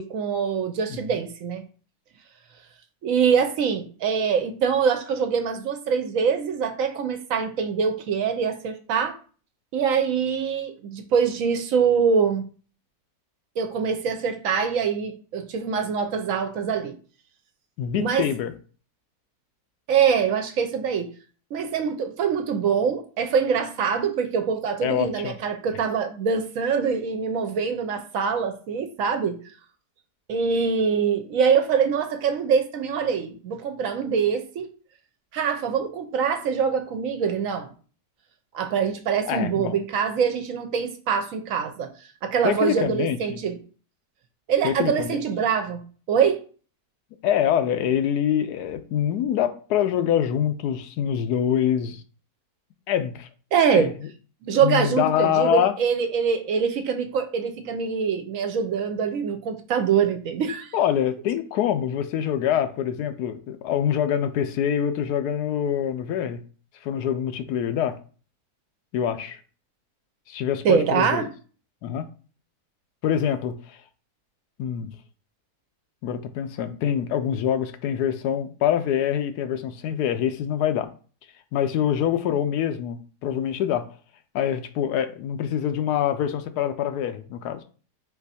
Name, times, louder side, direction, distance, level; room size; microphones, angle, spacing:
voice 1, 0.0-1.6 3.0-9.1 9.7-12.4 13.6-17.0 18.0-18.2 19.9-21.1 21.5-29.4 30.3-34.7 35.3-37.7 38.5-41.9 42.2-43.6 44.5-46.4 53.5-53.9 54.4-60.7 70.6-71.3, right 6 dB, 70° right, 0.9 m, -24 dB
voice 2, 17.8-18.5 24.8-25.3 39.3-39.8 42.4-43.4 44.6-45.2 47.2-52.0 52.9-53.3 53.7-53.9 54.5-55.7 60.7-66.4 66.8-68.0 68.9-69.4 70.3-71.3 71.8-72.0 73.0-73.8 74.6-74.9 76.0-80.9 81.5-83.9 84.3-87.6, left 9 dB, 85° left, 1.1 m, -25 dB
4.4 x 2.5 x 4.1 m
omnidirectional pair, 1.6 m